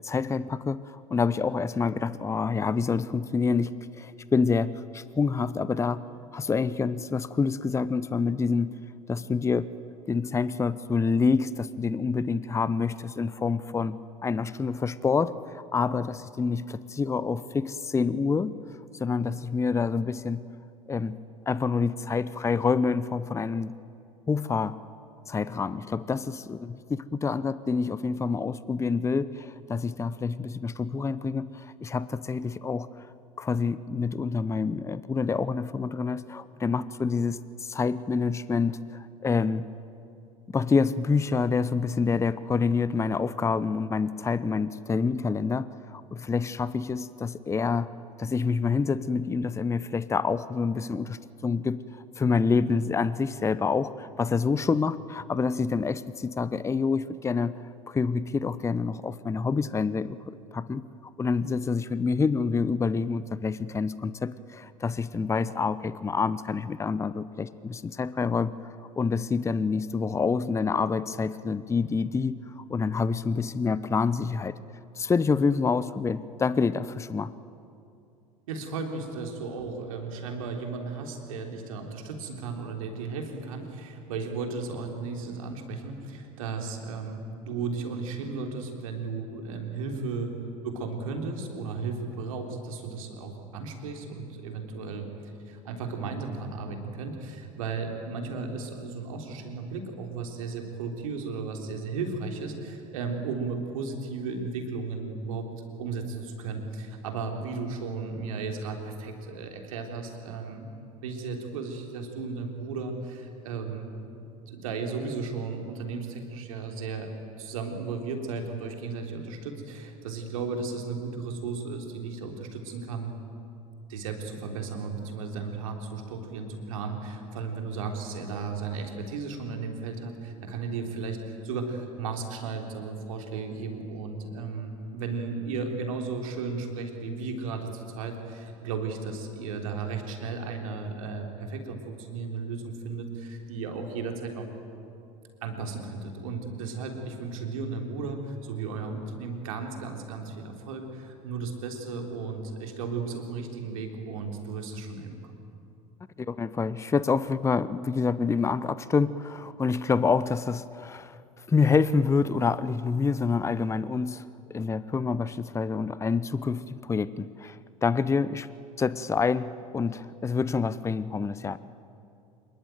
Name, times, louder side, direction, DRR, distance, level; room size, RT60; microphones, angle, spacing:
voice 1, 0.0-6.1 6.3-8.8 9.1-9.7 10.1-18.5 18.9-20.4 20.9-21.2 21.5-23.7 24.3-24.7 25.3-33.0 33.4-39.7 40.5-47.9 48.2-57.6 57.9-60.2 60.5-60.9 61.2-74.6 75.0-77.3 156.2-161.2 161.5-164.2 164.5-168.5 168.8-171.6, left 5 dB, 15° left, 17 dB, 0.7 m, -27 dB
voice 2, 78.5-110.7 111.0-113.9 114.5-117.1 117.4-123.1 123.9-144.5 145.4-155.3, right 4 dB, 65° right, 3 dB, 3.6 m, -35 dB
26.0 x 22.5 x 9.2 m, 2.6 s
figure-of-eight pair, 70°, 19 cm